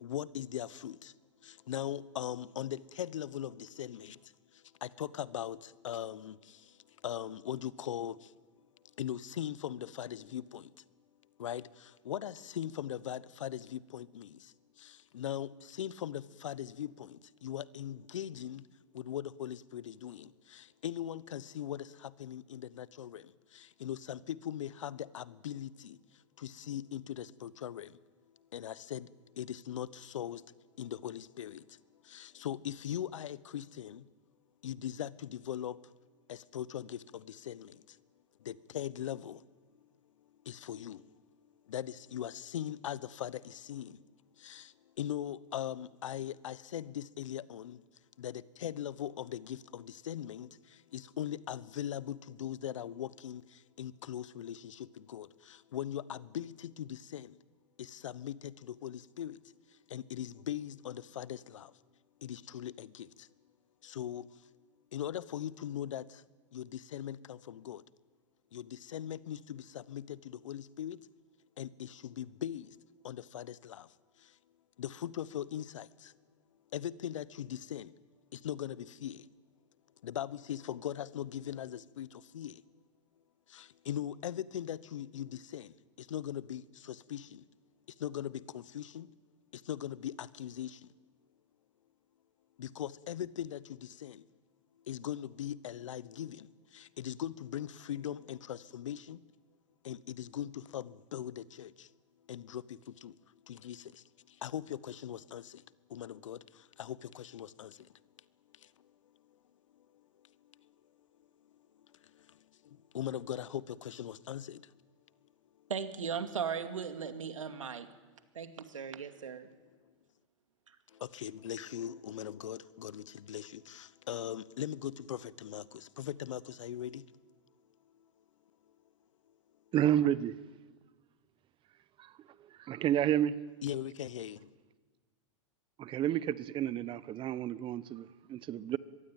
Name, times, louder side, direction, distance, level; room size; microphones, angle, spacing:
voice 1, 0.0-8.3 9.0-10.7 11.4-18.7 18.9-28.0 28.5-30.4 30.8-31.8 32.0-34.1 34.6-35.8 36.3-38.0 38.4-39.4 40.4-41.0 41.7-44.0 44.4-47.8 48.2-57.4 57.8-59.4 59.7-61.8 62.2-63.3 63.8-64.5 64.9-66.2 66.5-67.8 68.5-71.0 71.6-72.8 73.0-74.4 74.8-76.1 76.7-77.9 78.3-79.3 80.0-82.6 83.5-87.4 88.0-89.1 89.5-90.9 92.6-94.2 94.8-99.2 99.8-101.9 102.3-103.2 103.5-105.6 105.9-107.9 108.5-108.9 109.3-109.4 109.7-110.7 112.0-114.7 119.2-119.3 120.9-127.1 127.9-128.0 133.6-134.5, left 10 dB, 75° left, 1.0 m, -40 dB
voice 2, 115.7-117.9 118.3-119.5, right 6 dB, 85° right, 2.4 m, -37 dB
voice 3, 129.7-130.4 132.0-132.1 132.6-133.3 135.8-138.8, right 11 dB, 30° right, 1.0 m, -30 dB
24.0 x 22.0 x 9.1 m
hypercardioid pair, 110°, 16 cm